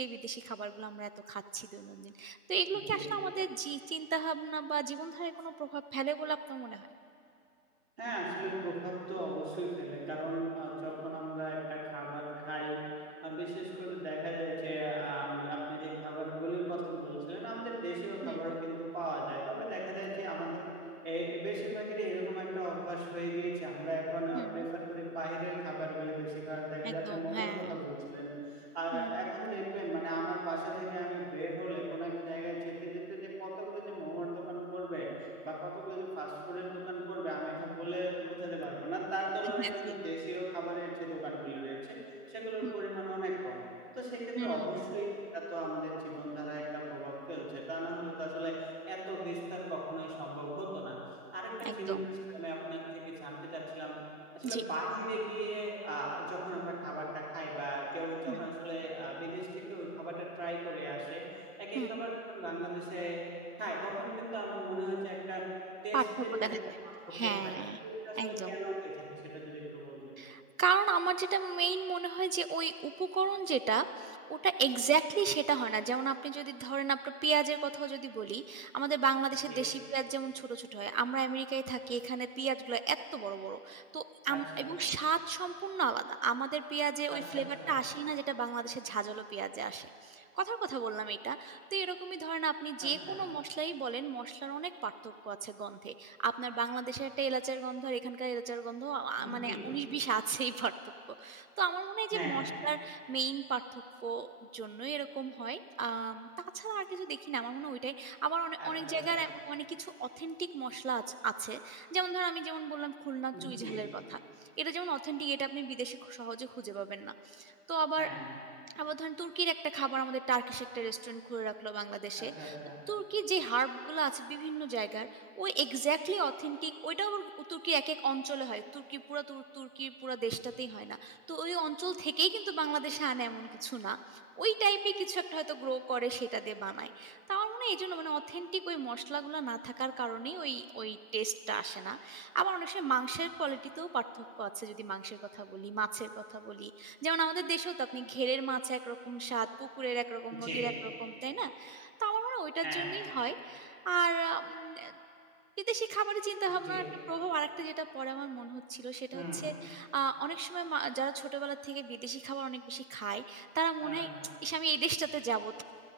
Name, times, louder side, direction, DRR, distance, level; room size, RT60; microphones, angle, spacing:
voice 1, 0.0-6.9 18.2-18.6 24.3-24.7 26.8-27.8 28.9-29.3 39.6-39.9 42.6-42.7 44.3-45.0 51.6-52.1 54.4-54.6 58.3-58.5 61.7-62.0 65.9-66.0 66.4-66.6 67.1-67.8 68.2-68.6 70.2-100.7 101.2-103.6 104.0-104.3 104.5-106.3 106.5-114.2 114.6-118.1 118.8-122.6 122.9-150.7 151.0-154.9 155.6-164.1 164.4-165.6, right 6 dB, 65° right, 12 dB, 0.8 m, -34 dB
voice 2, 8.0-12.8 13.2-20.7 21.0-35.1 35.4-42.0 42.3-43.6 43.9-45.1 45.3-51.0 51.3-53.9 54.3-61.2 61.6-63.2 63.6-65.5 65.8-66.5 66.8-67.5 67.8-70.2 79.5-79.6 84.3-84.7 87.1-87.8 92.8-93.2 99.2-99.7 102.1-102.4 108.6-109.2 113.3-113.8 118.0-118.2 122.2-122.8 150.4-150.7 152.6-152.9 156.6-156.8 159.1-159.4 163.8-164.2, right 1 dB, 45° right, -4 dB, 4.2 m, -38 dB
18.0 x 12.5 x 5.0 m, 2.5 s
figure-of-eight pair, 155°, 46 cm